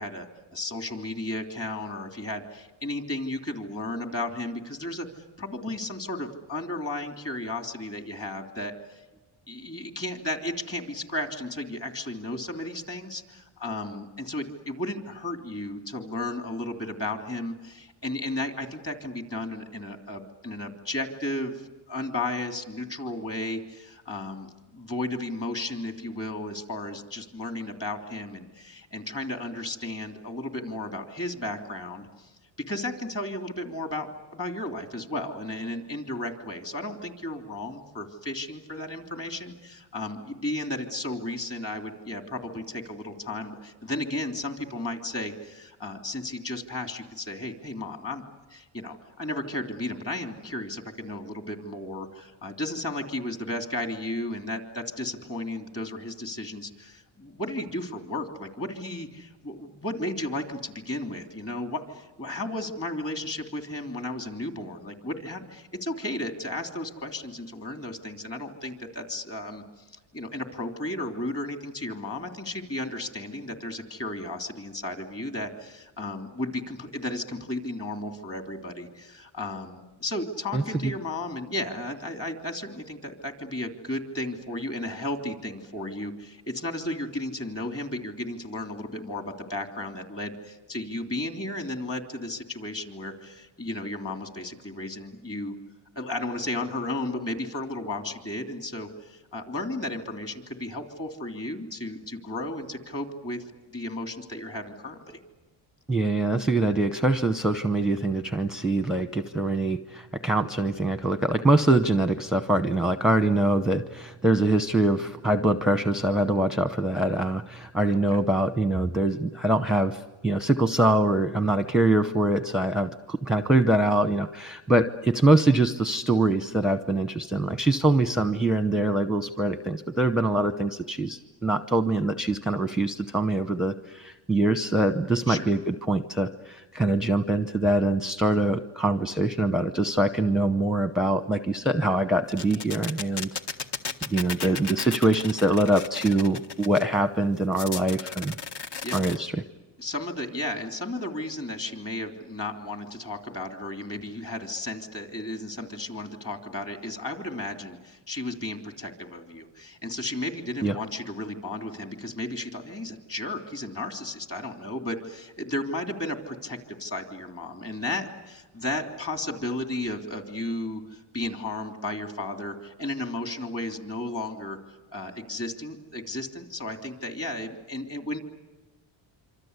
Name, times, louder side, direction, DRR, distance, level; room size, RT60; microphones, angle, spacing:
voice 1, 0.0-9.0 9.5-32.3 32.7-48.2 48.5-69.8 70.1-95.5 95.9-105.2 118.1-118.2 135.3-135.5 144.4-144.6 148.8-149.0 149.8-178.2, left 1 dB, 30° left, 4 dB, 3.3 m, -34 dB
voice 2, 105.9-143.3 144.1-148.4 148.9-149.4 160.6-160.8, right 2 dB, ahead, 10 dB, 0.8 m, -24 dB
sound 1, 142.3-146.8 147.5-149.2, left 5 dB, 55° left, 1.7 m, -34 dB
26.5 x 25.5 x 8.2 m, 1.2 s
cardioid pair, 110°, 47 cm